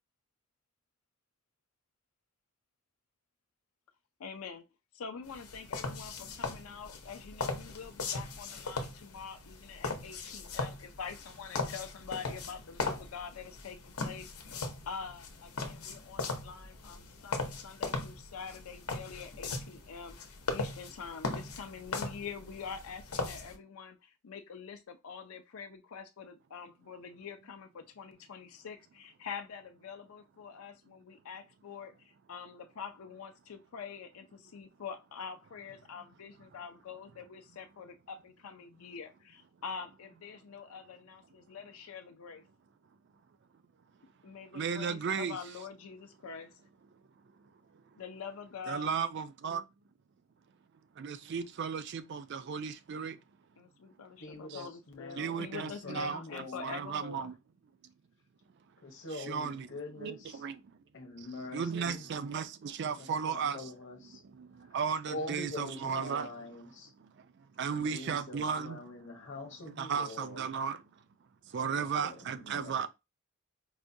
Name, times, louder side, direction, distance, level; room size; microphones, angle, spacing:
voice 1, 4.2-4.6 5.0-20.2 20.5-42.4 44.2-46.5 48.0-48.9 53.6-57.3, left 6 dB, 70° left, 0.4 m, -45 dB
sound 1, 5.3-23.5, left 3 dB, 90° left, 0.8 m, -39 dB
voice 2, 44.5-45.4 48.7-49.6 51.0-53.2 54.5-54.6 55.2-57.3 59.2-59.7 60.0-60.7 61.5-63.7 64.3-66.3 67.2-68.8 69.7-70.8 71.5-72.9, right 6 dB, 50° right, 0.4 m, -35 dB
voice 3, 54.2-56.7 58.8-60.4 60.9-62.1 63.0-64.2 65.1-66.9 67.8-70.5 71.6-72.8, left 2 dB, 55° left, 0.9 m, -44 dB
4.7 x 2.1 x 2.6 m
head